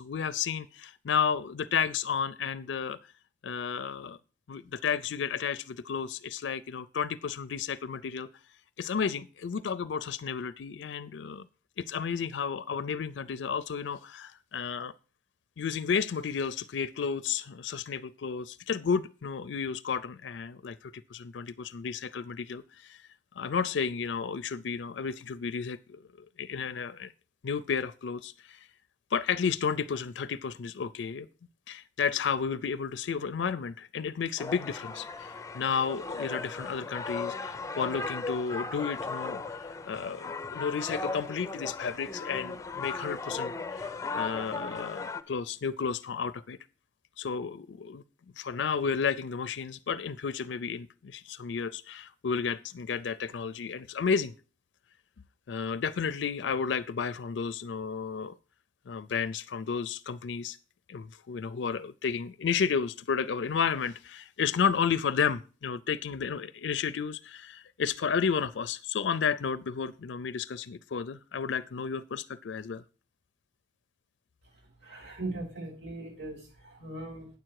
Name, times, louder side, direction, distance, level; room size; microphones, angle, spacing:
voice 1, 0.0-3.0 3.4-4.2 4.5-8.3 8.8-11.5 11.8-14.9 15.6-23.0 23.4-27.1 27.4-28.7 29.1-31.3 31.7-46.6 47.2-48.0 48.4-54.3 55.5-58.4 58.9-60.6 60.9-72.8, left 6 dB, 70° left, 0.4 m, -32 dB
sound 1, 34.4-45.2, left 3 dB, 15° left, 0.5 m, -37 dB
voice 2, 74.8-77.3, right 2 dB, 80° right, 6.1 m, -39 dB
9.4 x 7.6 x 4.7 m
head